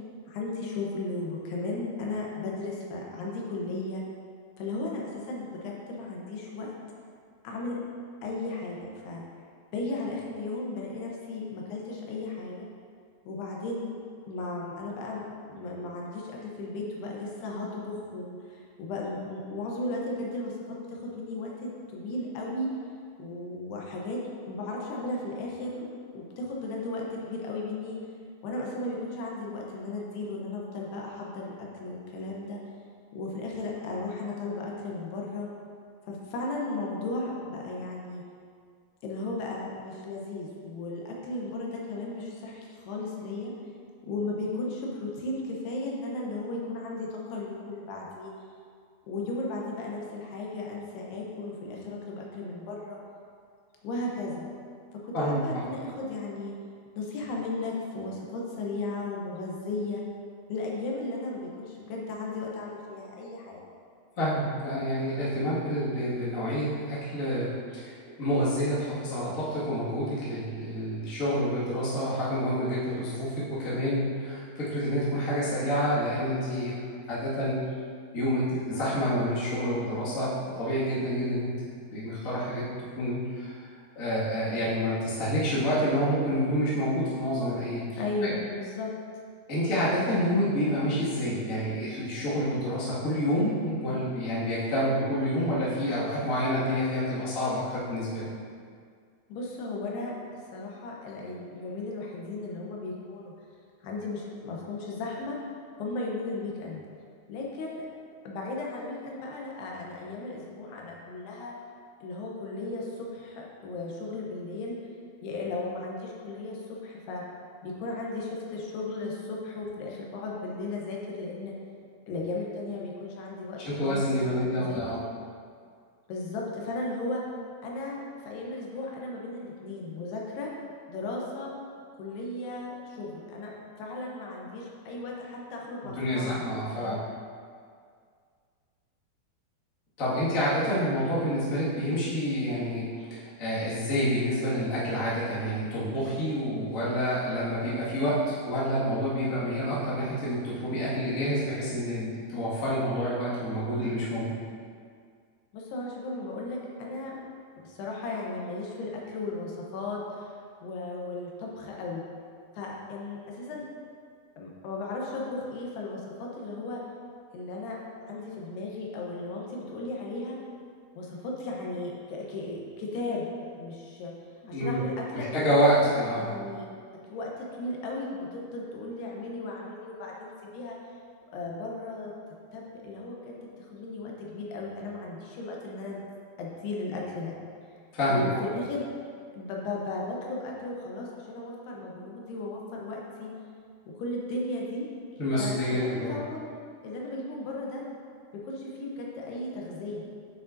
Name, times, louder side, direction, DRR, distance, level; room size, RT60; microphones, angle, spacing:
voice 1, 0.3-4.0 4.6-6.7 7.4-7.8 8.2-9.2 9.7-12.7 13.2-13.9 14.3-22.7 23.2-24.2 24.5-25.9 26.1-28.0 28.4-32.6 33.1-35.5 36.1-38.2 39.0-43.5 44.0-48.3 49.1-53.0 53.8-54.5 54.9-56.5 56.9-60.0 60.5-63.6 88.0-88.9 99.3-100.2 100.5-103.3 103.8-105.4 105.8-106.8 107.3-107.9 108.2-111.6 112.0-114.8 115.2-117.3 117.6-121.5 122.1-125.0 126.1-127.2 127.6-130.5 130.9-131.5 132.0-133.5 133.8-136.4 136.8-137.0 155.5-157.2 157.6-160.3 160.6-162.0 162.5-163.7 164.4-166.8 167.3-167.8 168.0-170.4 171.0-173.3 173.6-174.1 174.5-175.7 176.2-176.7 177.1-180.8 181.3-182.1 182.5-186.0 186.4-187.3 188.1-188.9 189.3-193.3 193.9-194.9 195.4-197.8 198.3-200.1, left 2 dB, 80° left, -2 dB, 2.9 m, -35 dB
voice 2, 55.1-55.6 64.2-76.7 77.1-77.6 78.1-80.3 80.6-81.5 81.9-82.6 82.9-83.5 83.9-88.3 89.5-98.3 123.6-125.0 135.8-136.9 140.0-154.3 174.5-174.8 175.1-176.3 187.9-188.2 195.2-196.1, equal, 40° left, -10 dB, 1.1 m, -28 dB
9.4 x 6.0 x 2.6 m, 2.1 s
omnidirectional pair, 4.7 m